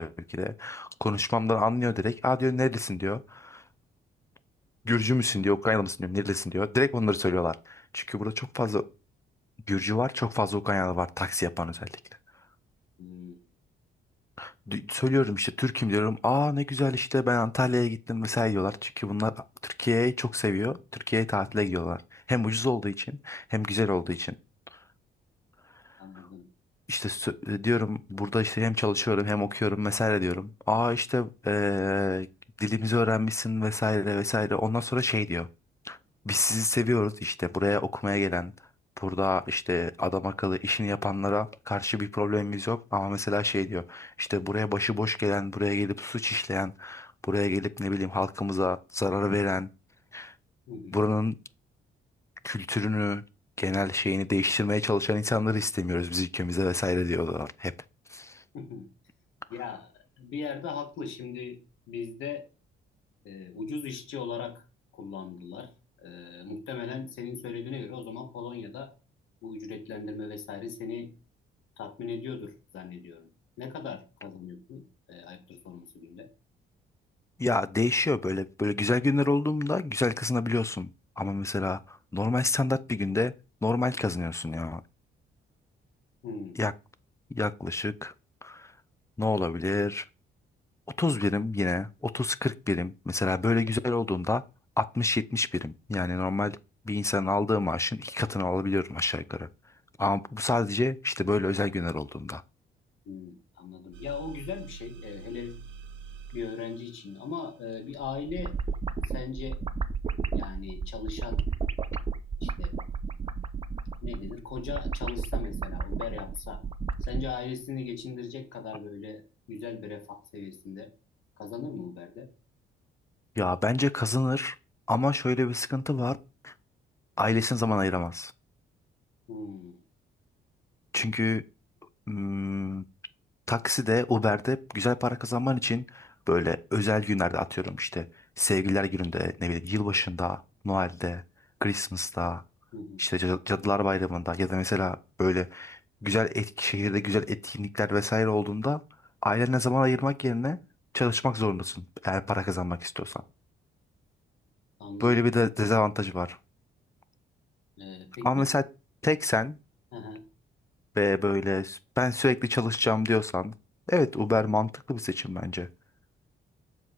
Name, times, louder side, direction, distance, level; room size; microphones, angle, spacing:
voice 1, 0.0-3.6 4.8-8.8 9.7-12.0 14.4-19.3 19.6-20.8 21.1-24.3 24.7-24.8 26.9-32.3 32.6-35.5 35.8-36.0 36.3-38.5 39.0-49.7 50.1-50.3 50.9-51.4 52.4-53.2 53.6-57.7 58.1-58.4 77.4-80.9 81.2-83.3 83.6-84.8 86.6-86.7 87.3-88.1 88.4-88.7 89.2-90.0 91.0-94.4 94.8-96.6 96.9-99.5 100.0-102.4 123.4-124.6 124.9-126.2 126.4-126.5 127.2-128.3 130.9-131.4 132.1-132.8 133.5-138.1 138.4-141.2 141.6-142.4 143.0-148.8 149.2-150.6 150.9-153.2 155.0-156.4 158.2-158.6 159.0-159.6 161.0-163.5 163.9-165.7, left 2 dB, 15° left, 0.5 m, -27 dB
voice 2, 13.0-13.4 26.0-26.4 50.7-51.0 58.5-58.9 59.5-59.9 60.2-61.6 61.9-62.4 63.2-64.6 64.9-65.7 66.0-68.9 69.4-71.1 71.8-73.3 73.6-76.3 86.2-86.6 103.0-105.6 106.3-108.5 109.0-109.6 110.3-111.4 112.4-112.7 114.0-116.6 117.0-119.2 119.5-120.9 121.4-122.3 129.3-129.8 142.7-143.0 154.8-155.2 157.8-158.4 159.9-160.2, left 6 dB, 80° left, 1.8 m, -38 dB
Thriller Score Horror Scene, 103.9-107.5, right 6 dB, 70° right, 1.1 m, -45 dB
sound 1, 108.0-117.3, right 5 dB, 30° right, 0.6 m, -32 dB
7.5 x 4.8 x 4.0 m
cardioid pair, 90°, 20 cm